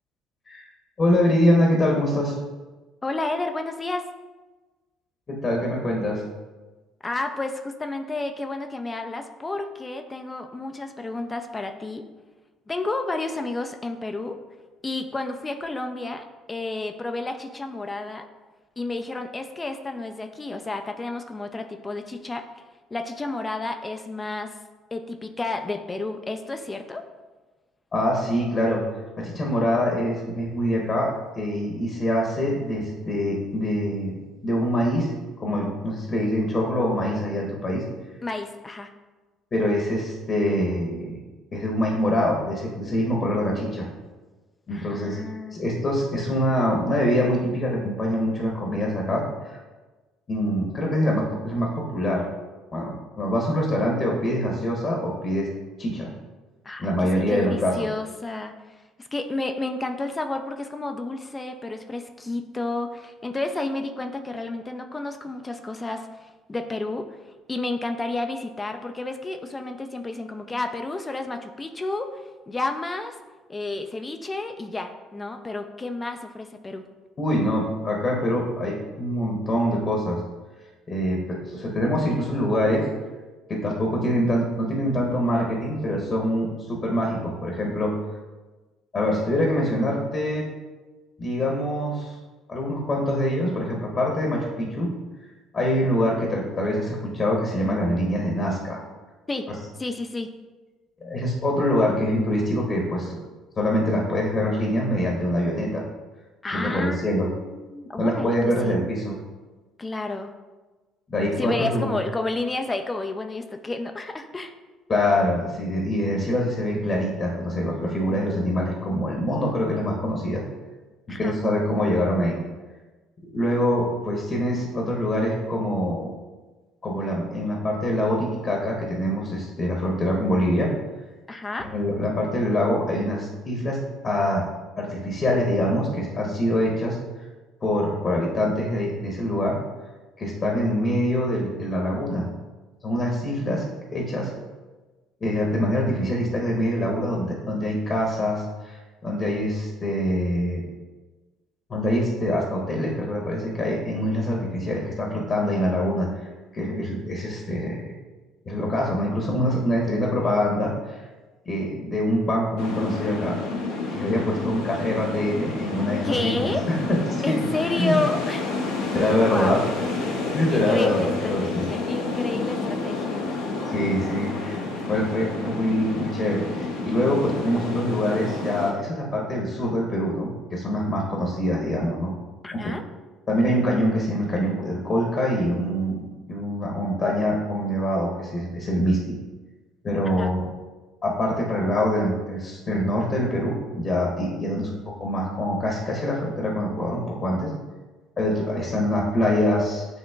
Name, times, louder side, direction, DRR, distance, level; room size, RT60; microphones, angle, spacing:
voice 1, 1.0-2.3 5.3-6.2 27.9-28.8 29.2-31.1 31.3-35.1 35.4-37.8 39.5-41.2 41.5-43.8 44.7-45.2 45.5-49.2 49.5-49.6 50.3-52.2 52.7-55.5 55.8-56.1 56.8-57.7 77.2-80.2 80.9-82.8 83.5-87.9 88.9-90.4 91.2-92.1 92.5-94.9 95.5-98.9 101.0-103.2 103.6-105.8 106.5-107.3 108.0-109.2 111.1-111.9 114.9-120.4 121.1-122.4 123.3-126.1 126.8-130.7 131.7-134.4 134.8-137.0 137.6-139.6 140.2-142.3 142.8-143.7 143.9-144.3 145.2-150.6 151.7-156.1 156.5-157.9 158.4-161.0 161.5-163.3 163.9-166.3 166.7-168.0 168.9-169.6 170.3-171.7 173.7-174.6 174.9-182.1 182.5-182.7 183.3-189.1 189.8-190.5 191.0-194.7 195.0-197.5 198.2-199.8, left 1 dB, 40° left, -1 dB, 1.0 m, -24 dB
voice 2, 3.0-4.1 7.0-12.0 12.7-14.4 14.8-18.3 18.8-22.4 22.9-24.5 24.9-27.0 38.2-38.9 44.7-45.6 56.6-58.5 59.0-67.2 67.5-73.2 73.5-76.8 99.3-99.5 99.8-100.3 106.4-108.4 108.6-108.7 109.8-110.3 111.4-114.5 121.1-121.4 131.3-131.7 166.0-166.6 167.2-168.4 169.0-169.6 170.5-173.2 182.4-182.8 190.1-190.3, left 2 dB, 25° left, 6 dB, 0.4 m, -31 dB
sound 1, 162.6-178.7, left 3 dB, 80° left, 0.7 m, -29 dB
8.1 x 2.8 x 2.3 m, 1.2 s
hypercardioid pair, 60°, 0 cm